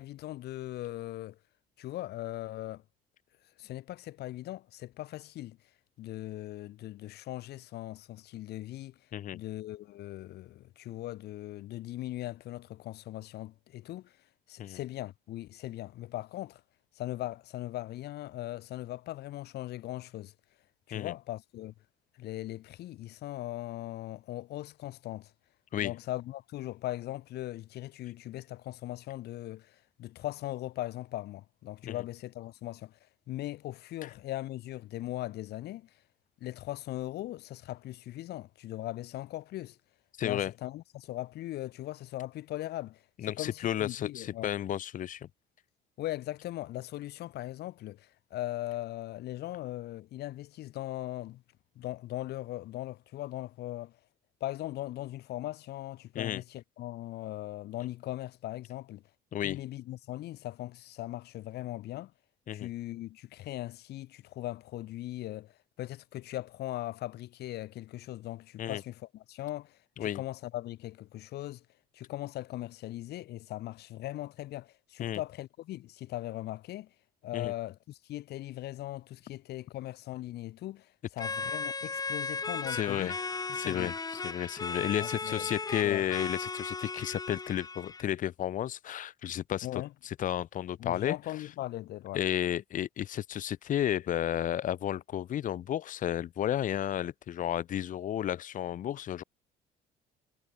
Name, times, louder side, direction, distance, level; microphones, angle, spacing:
voice 1, 0.0-1.4 1.8-2.8 3.6-5.6 6.0-9.0 9.3-14.2 14.5-16.6 16.9-20.3 20.9-21.7 22.1-25.3 25.8-33.0 33.3-35.9 36.4-39.8 40.2-44.5 46.0-51.4 51.7-54.0 54.4-59.0 59.4-62.1 62.5-71.6 71.9-76.9 77.2-83.1 83.5-83.9 85.0-85.5 85.8-86.0 89.6-89.9 90.8-92.2, left 15 dB, 75° left, 3.2 m, -39 dB
voice 2, 40.2-40.5 43.2-45.3 56.1-56.4 59.3-59.6 62.5-62.7 68.6-68.8 70.0-70.2 75.0-75.2 77.3-77.5 82.7-83.1 83.5-89.7 90.0-91.2 92.1-99.2, left 11 dB, 50° left, 0.8 m, -32 dB
sound 1, 81.2-88.0, left 4 dB, 20° left, 2.4 m, -36 dB
cardioid pair, 110°, 17 cm